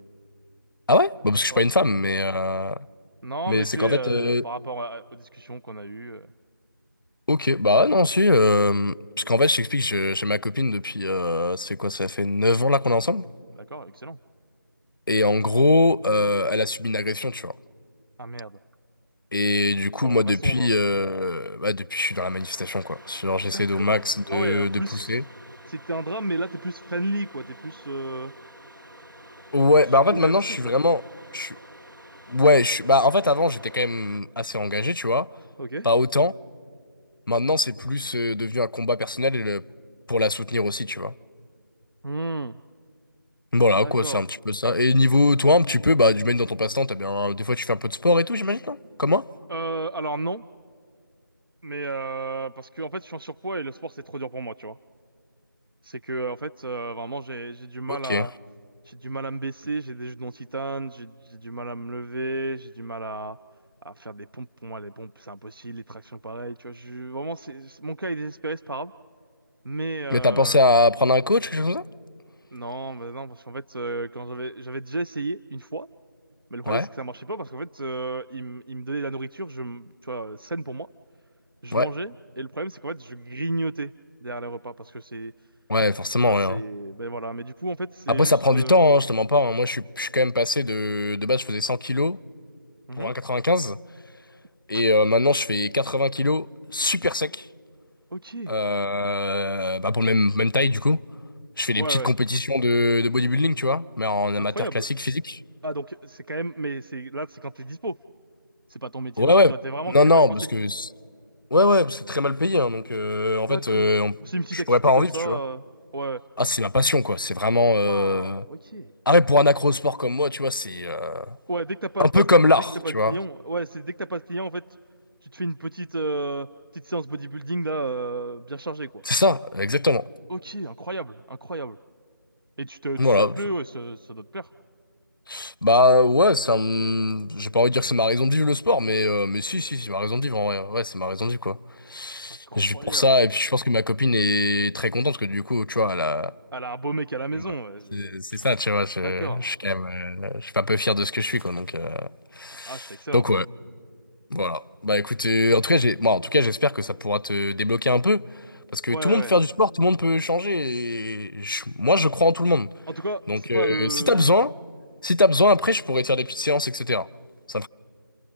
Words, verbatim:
Ah ouais? Bah parce que je suis pas une Ouais. femme, mais euh... Non, mais mais c'est tu sais, qu'en fait, euh, euh, par rapport à- aux discussions qu'on a eues. euh, ok, bah ouais, non, si, euh... parce qu'en fait, je t'explique, je- j'ai ma copine depuis, euh... ça fait quoi, ça fait neuf ans là qu'on est ensemble? D'accord, excellent. Et en gros, euh, elle a subi une agression, tu vois. Ah merde. Et du coup, Dans moi, la depuis, sombre. euh... bah, depuis, je suis dans la manifestation, quoi. Genre, j'essaie au D'accord. max Ah ouais, en de, de plus, pousser. c'était un drame, mais là, t'es plus friendly, quoi. T'es plus. euh, Ouais, bah en fait, maintenant, je Engager, suis quoi. vraiment, je suis, ouais, je suis, bah en fait, avant, j'étais quand même assez engagé, tu vois. Ok. Pas autant. Maintenant, c'est plus euh, devenu un combat personnel et le- pour la soutenir aussi, tu vois. Hmm, Voilà, quoi, c'est un d'accord. petit peu ça. Et niveau toi, un petit peu, bah, du même dans ton passe-temps, t'as bien, des fois, tu fais un peu de sport et tout, j'imagine, non? Comme moi? Euh, alors non, mais euh, parce que en fait, je suis en surpoids et le sport c'est trop dur pour moi, tu vois. C'est que en fait, euh, vraiment, j'ai j'ai du mal Ok. à j'ai du mal à me baisser. J'ai des genoux en titane. J'ai j'ai du mal à me lever. J'ai du mal à à faire des pompes. Pour moi, les pompes c'est impossible. Les tractions pareil. Tu vois, je, vraiment, c'est c'est- mon cas est désespéré, c'est pas grave. Mais Mais t'as euh, pensé à prendre un coach, quelque chose comme ça? non, bah non, parce qu'en fait, euh, quand j'avais j'avais déjà essayé une fois. Mais le problème, Ouais. c'est que ça marchait pas parce qu'en fait, euh, il, me il me donnait la nourriture, je, me- tu vois, saine pour moi. Je Ouais. mangeais, et le problème, c'est qu'en fait, je grignotais derrière les repas parce que c'est, Ouais, tu forcément, vois, ouais, hein. c'est, ben voilà. Mais du coup, en fait, c'est Après, ça prend juste, du euh, temps, hein, je te mens pas, hein. Moi, je suis, je suis quand même passé de, de base, je faisais cent kilos pour mhm. un quatre-vingt-quinze. Et euh, maintenant, je fais quatre-vingts kilos, super sec. Ok, Euh, bah pour le même, même taille, du coup. Je fais des ouais, petites ouais, compétitions de, de bodybuilding, tu vois, mais en amateur incroyable. classique physique. Ah donc c'est quand même, mais c'est là, c'est quand t'es dispo. C'est pas ton métier Ouais, aussi. ouais. Toi, t'es vraiment Non, que non, parce que... pratique. c'est- Ouais, ouais, c'est très mal payé, hein, donc euh, en fait, euh, D'accord. on- C'est une petite je pourrais pas activité en comme vivre, ça. tu vois. euh, Ouais. Ah, c'est ma passion, quoi. C'est vraiment... Euh... Waouh. Ok. Arrête, pour un accro-sport comme moi, tu vois, c'est euh, Ouais, dès que t'as pas un peu de, comme dès que t'as l'art, pas tu de vois. client, ouais, c'est dès que t'as pas de client, en fait, tu te fais une petite, euh, petite séance bodybuilding là, euh, bien chargée, quoi. C'est ça, exactement. Ok, incroyable, incroyable. Et tu te, tu- ça te Voilà. plaît, ouais, ça, ça doit te plaire. Bah ouais, c'est un... J'ai pas envie de dire que c'est ma raison de vivre le sport, mais, euh, mais si, si, c'est ma raison de vivre en vrai. Ouais, c'est ma raison de vivre, quoi. Je vis pour ça, Incroyable. et puis je pense que ma copine est très contente, parce que du coup, tu vois, elle a... Elle a un beau mec à la maison, ouais, c'est C'est c'est ça, tu vois, je, je d'accord. suis quand même... euh, je suis un peu fier de ce que je suis, quoi, donc... euh, Ah, c'est excellent. Donc ouais, voilà. Bah écoute, euh, en tout cas, j'ai... Moi, en tout cas, j'espère que ça pourra te débloquer un peu, parce que Ouais, tout le monde peut ouais. faire du sport, tout le monde peut changer, et je- moi, je crois en tout le monde. En tout cas, c'est Donc pas euh, si t'as le... besoin, si t'as besoin, après, je pourrais te faire des petites séances, et cetera. Ça me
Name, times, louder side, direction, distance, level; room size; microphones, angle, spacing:
voice 1, 0.9-2.8 3.5-4.4 7.3-13.3 15.1-17.5 19.3-24.8 25.1-25.2 29.5-31.0 31.3-31.6 32.3-35.3 35.8-36.3 37.3-39.7 40.1-41.1 43.5-49.3 57.9-58.3 70.1-71.8 76.7-76.9 81.7-81.9 85.7-86.6 88.1-92.2 93.0-93.8 94.7-97.5 98.5-101.0 101.6-105.4 109.2-109.5 109.9-110.9 111.5-114.2 114.5-115.4 116.4-118.4 119.1-121.4 122.0-123.2 129.1-130.1 133.0-133.3 135.3-141.6 141.9-146.3 147.9-152.1 152.4-152.9 153.1-153.5 154.3-158.3 158.7-162.7 163.3-164.5 165.0-167.1 167.5-167.7, left 2 dB, 70° left, 0.5 m, -22 dB
voice 2, 3.2-6.3 13.7-14.2 18.2-18.6 20.0-20.9 23.5-25.2 25.7-28.3 30.1-30.6 35.6-35.9 42.0-42.6 43.8-44.2 49.5-50.4 51.6-54.8 55.8-58.3 58.8-63.4 63.8-68.9 69.6-70.6 72.5-75.9 76.5-80.9 81.6-83.9 84.2-85.3 86.3-88.9 92.9-93.1 94.7-94.8 98.1-98.6 101.8-102.1 104.4-104.9 105.6-108.0 108.7-110.2 113.4-113.9 114.2-115.6 115.9-116.2 117.8-118.9 121.5-122.3 122.8-124.6 125.2-129.0 130.3-131.8 132.6-134.5 142.5-143.2 146.5-148.2 149.0-149.5 152.7-153.2 158.9-159.3 162.9-164.3, right 2 dB, 80° right, 0.5 m, -32 dB
sound 1, 22.1-34.2, equal, 60° right, 1.0 m, -48 dB
Dinosaur falls to the ground, 148.3-148.9 151.2-152.2, equal, 30° right, 0.7 m, -49 dB
27.5 x 22.0 x 7.4 m
figure-of-eight pair, 175°, 12 cm